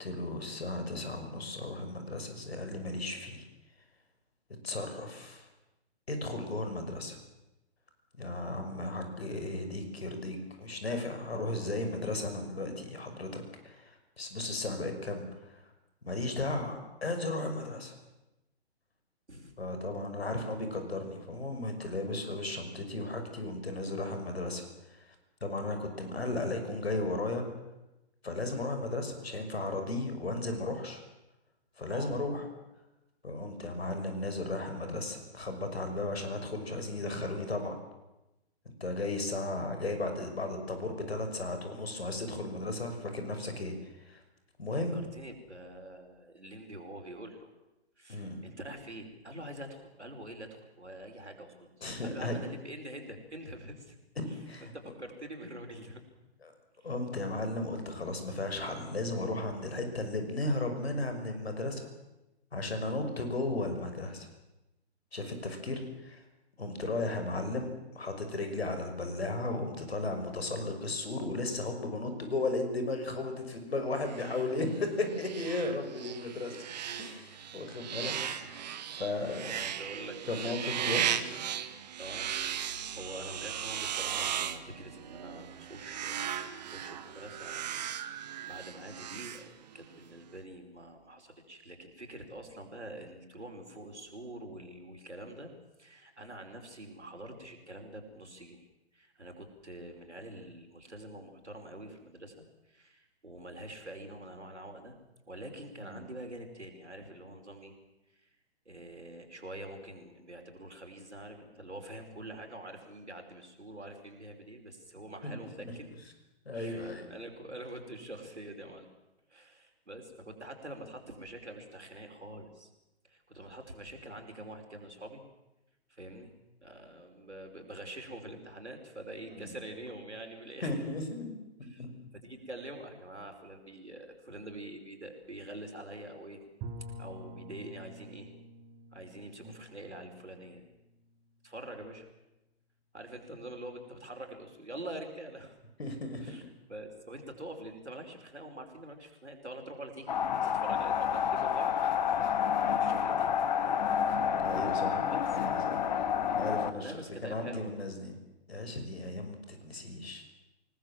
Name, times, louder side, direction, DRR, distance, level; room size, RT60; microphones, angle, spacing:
voice 1, 0.0-3.4 4.6-5.5 6.1-7.2 8.1-15.7 16.0-17.9 19.6-25.1 25.4-27.4 28.2-31.0 31.8-32.4 33.2-37.8 38.8-44.2 44.6-45.0 48.1-48.5 51.8-52.4 54.2-54.7 56.4-56.5 56.8-61.9 62.5-64.3 65.1-66.2 66.6-76.6 77.0-78.1 78.4-79.5 80.3-81.1 105.8-106.1 115.2-115.7 116.4-117.1 129.3-129.5 130.6-131.3 131.6-131.9 139.4-139.5 145.8-146.2 154.4-155.0 155.3-155.8 156.3-156.9 157.2-158.1 158.5-160.2, left 2 dB, 65° left, 7 dB, 6.1 m, -35 dB
voice 2, 44.8-47.5 48.0-51.7 52.0-54.0 54.3-56.0 56.8-56.9 79.4-81.4 82.0-86.4 86.6-87.7 88.4-95.5 95.8-98.7 98.9-102.4 102.7-105.0 105.3-107.7 108.1-108.3 108.7-115.9 116.5-118.9 119.3-122.7 123.0-125.2 125.9-126.3 126.6-130.8 131.6-131.9 132.2-136.4 137.0-138.3 138.9-140.7 141.4-142.1 142.9-145.6 146.2-146.4 146.7-151.7 152.6-153.3 155.1-155.2 156.8-157.7, right 1 dB, 80° right, 4 dB, 5.3 m, -45 dB
sound 1, 74.1-90.0, right 10 dB, 40° right, 1.4 m, -37 dB
Bowed string instrument, 136.6-141.4, right 1 dB, 20° right, 2.0 m, -47 dB
sound 2, 150.1-156.7, left 8 dB, 40° left, 1.3 m, -29 dB
28.0 x 19.0 x 7.6 m, 0.96 s
figure-of-eight pair, 130°, 34 cm